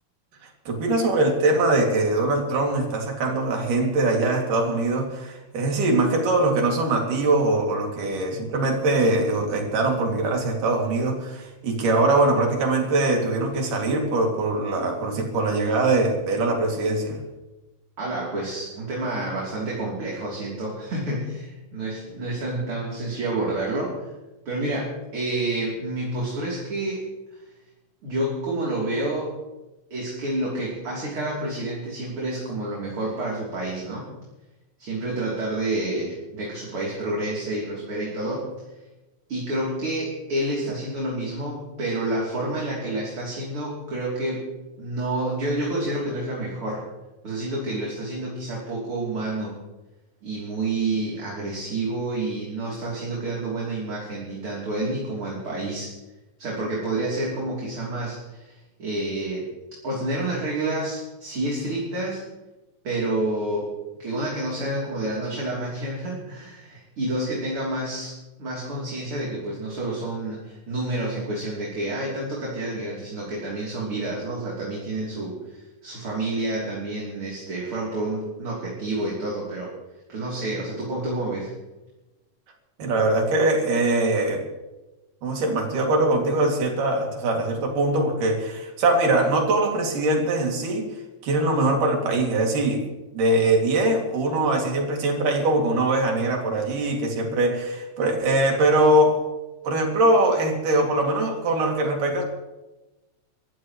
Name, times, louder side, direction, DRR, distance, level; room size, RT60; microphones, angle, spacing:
voice 1, 0.7-17.2 82.8-84.4 85.2-90.9 91.2-92.9 93.1-99.2 99.6-102.2, right 2 dB, 85° right, 2 dB, 4.1 m, -22 dB
voice 2, 18.0-24.1 24.5-27.4 28.0-29.4 29.9-34.1 34.8-38.5 39.3-46.8 47.2-49.6 50.2-56.0 56.4-59.5 59.8-62.3 62.8-79.7 80.1-81.5, right 2 dB, 40° right, -5 dB, 3.9 m, -29 dB
25.0 x 15.0 x 3.1 m, 1.1 s
omnidirectional pair, 3.7 m